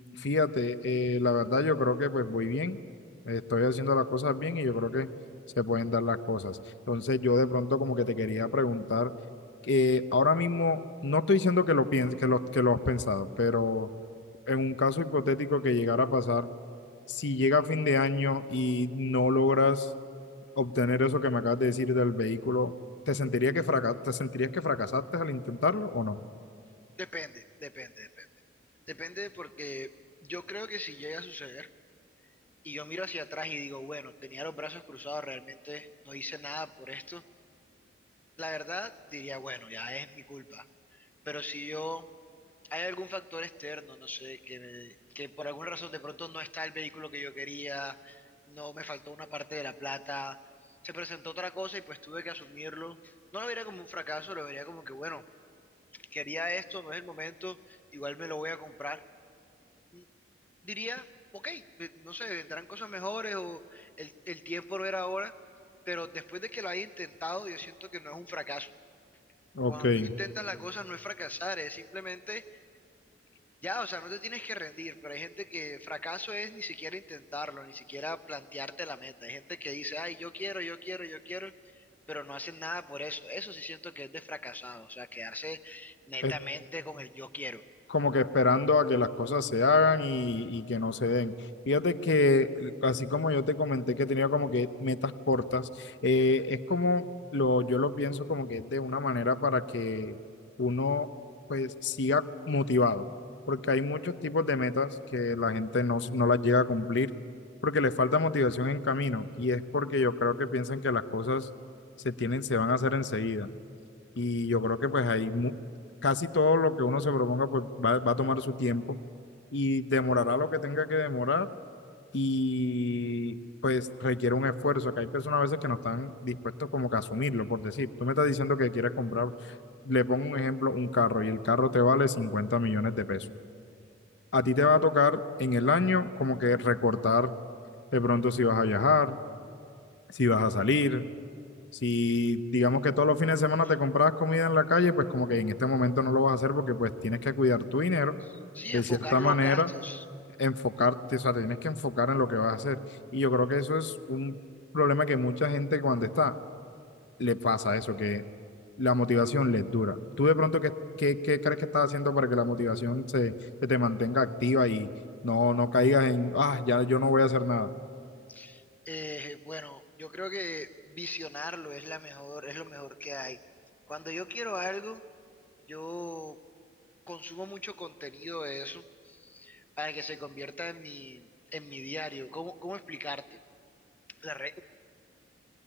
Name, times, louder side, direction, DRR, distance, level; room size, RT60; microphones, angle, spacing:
voice 1, 0.2-2.8 3.2-5.1 5.6-6.6 6.9-9.1 9.6-13.9 14.5-16.5 17.1-19.9 20.6-22.7 23.1-26.2 69.5-70.1 86.2-86.3 87.9-91.4 91.7-97.1 97.3-100.2 100.6-101.1 101.5-103.1 103.5-107.1 107.6-111.5 112.0-113.5 114.2-115.5 116.0-119.0 119.5-121.5 122.1-129.3 129.8-133.3 134.3-137.3 137.9-139.2 140.1-141.1 141.8-148.1 148.7-149.7 150.4-152.8 153.1-154.4 154.7-156.3 157.2-158.2 158.8-160.7 161.0-163.4 163.6-164.9 165.2-167.7, left 3 dB, 70° left, 12 dB, 0.8 m, -27 dB
voice 2, 27.0-28.3 28.9-29.9 30.2-31.7 32.6-37.2 38.4-40.7 40.9-42.1 42.6-50.4 50.6-55.2 55.9-59.0 59.9-60.0 60.6-61.1 61.3-65.3 65.9-68.7 69.7-72.5 73.6-87.6 148.2-150.0 168.3-173.4 173.9-175.0 175.7-176.4 177.1-183.4 184.1-184.6, left 1 dB, 10° left, 11 dB, 0.5 m, -39 dB
23.0 x 18.0 x 9.9 m, 2.5 s
head